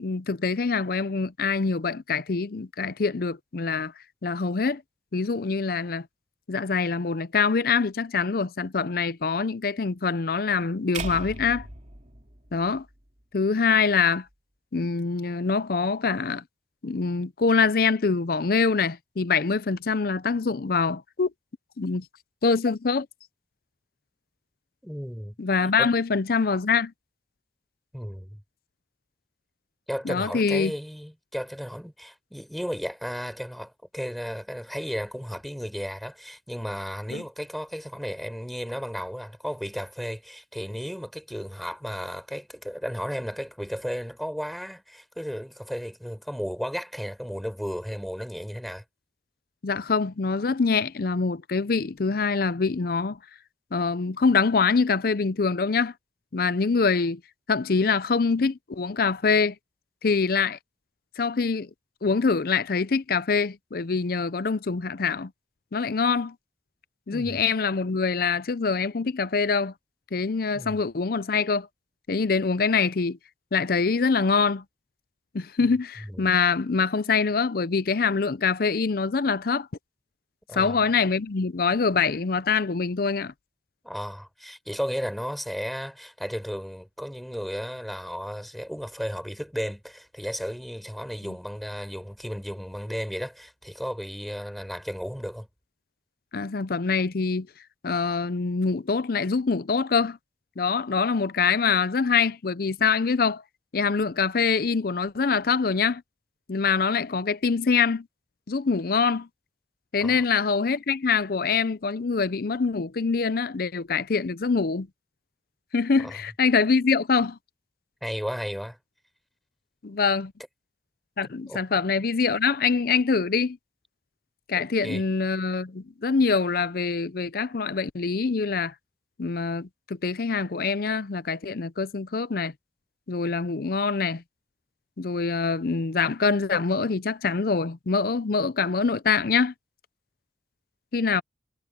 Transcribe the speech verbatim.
ừm, thực tế khách hàng của em, ai nhiều bệnh cải thí cải thiện được là là hầu hết. Ví dụ như là là dạ dày là một này, cao huyết áp thì chắc chắn rồi, sản phẩm này có những cái thành phần nó làm điều hòa huyết áp. Đó. Thứ hai là ừm, nó có cả ừm, collagen từ vỏ nghêu này, thì bảy mươi phần trăm là tác dụng vào ừm, cơ xương khớp Ừ. và ba mươi phần trăm vào da. Ừ. Cho cho mình Đó hỏi thì cái cho cho mình hỏi n nếu mà dạ à, cho mình hỏi ô kê, a, cái thấy gì là cũng hợp với người già đó, nhưng mà nếu mà cái có cái sản phẩm này em như em nói ban đầu á là nó có vị cà phê, thì nếu mà cái trường hợp mà cái cái cái anh hỏi em là cái vị cà phê nó có quá cái cà phê thì có mùi quá gắt hay là cái mùi nó vừa hay là mùi nó nhẹ như thế nào? Dạ không, nó rất nhẹ là một cái vị, thứ hai là vị nó, ờ, không đắng quá như cà phê bình thường đâu nhá. Mà những người thậm chí là không thích uống cà phê thì lại sau khi uống thử lại thấy thích cà phê, bởi vì nhờ có đông trùng hạ thảo, nó lại ngon. Ví dụ như Ừm. em là một người là trước giờ em không thích cà phê đâu, thế nh xong Ừm. rồi uống còn say cơ. Thế nhưng đến uống cái này thì lại thấy rất là ngon. Ừm. Mà mà không say nữa, bởi vì cái hàm lượng caffeine nó rất là thấp. sáu gói Ờ. này mới bằng một gói G bảy hòa tan của mình thôi anh ạ. Ờ, vậy có nghĩa là nó sẽ tại thường thường có những người á là họ sẽ uống cà phê họ bị thức đêm, thì giả sử như sản phẩm này dùng ban đa dùng khi mình dùng ban đêm vậy đó, thì có bị, ờ, là làm cho ngủ hông được hông? À, sản phẩm này thì, ờ, ngủ tốt lại giúp ngủ tốt cơ. Đó, đó là một cái mà rất hay, bởi vì sao anh biết không? Thì hàm lượng caffeine của nó rất là thấp rồi nhá, mà nó lại có cái tim sen giúp ngủ ngon. Thế Ờ. nên là hầu hết khách hàng của em có những người bị mất ngủ kinh niên á, đều cải thiện được giấc ngủ. Ờ. Anh thấy vi diệu không? Hay quá, hay quá. Vâng. Sản Ồ. sản phẩm này vi diệu lắm, anh anh thử đi. Cải Ô kê. thiện, ờ, rất nhiều là về về các loại bệnh lý như là mà thực tế khách hàng của em nhá, là cải thiện là cơ xương khớp này, rồi là ngủ ngon này, rồi, ờ, ừm, giảm cân, giảm mỡ thì chắc chắn rồi, mỡ mỡ cả mỡ nội tạng nhá. Khi nào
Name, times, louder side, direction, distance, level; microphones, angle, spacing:
voice 1, 0.0-3.9 4.2-4.8 5.1-6.1 6.5-11.7 12.5-12.9 13.3-14.3 14.7-16.4 16.8-21.3 21.8-22.0 22.4-23.1 25.4-26.9 30.1-30.7 37.1-37.2 49.6-53.2 53.7-55.9 56.3-57.2 57.5-59.6 60.0-60.6 61.2-61.7 62.0-65.3 65.7-66.3 67.1-69.7 70.1-71.7 72.1-73.2 73.5-74.6 75.3-79.7 80.5-83.3 96.3-97.5 97.8-100.2 100.6-103.4 103.7-106.0 106.5-108.1 108.5-109.3 109.9-114.9 115.7-117.4 119.8-120.3 121.2-123.6 124.5-128.7 129.2-132.5 133.1-134.2 135.0-139.5 140.9-141.2, left 5 dB, 55° left, 0.6 m, -24 dB
sound 1, 10.9-13.2, right 3 dB, 40° right, 3.5 m, -38 dB
voice 2, 24.8-25.3 25.8-25.9 27.9-28.4 29.9-48.8 67.1-67.4 70.5-70.8 75.6-75.7 76.1-76.2 80.5-80.8 83.8-95.5 110.0-110.2 116.0-116.2 118.0-118.8 121.5-121.6 124.8-125.0, equal, ahead, 7.1 m, -34 dB
head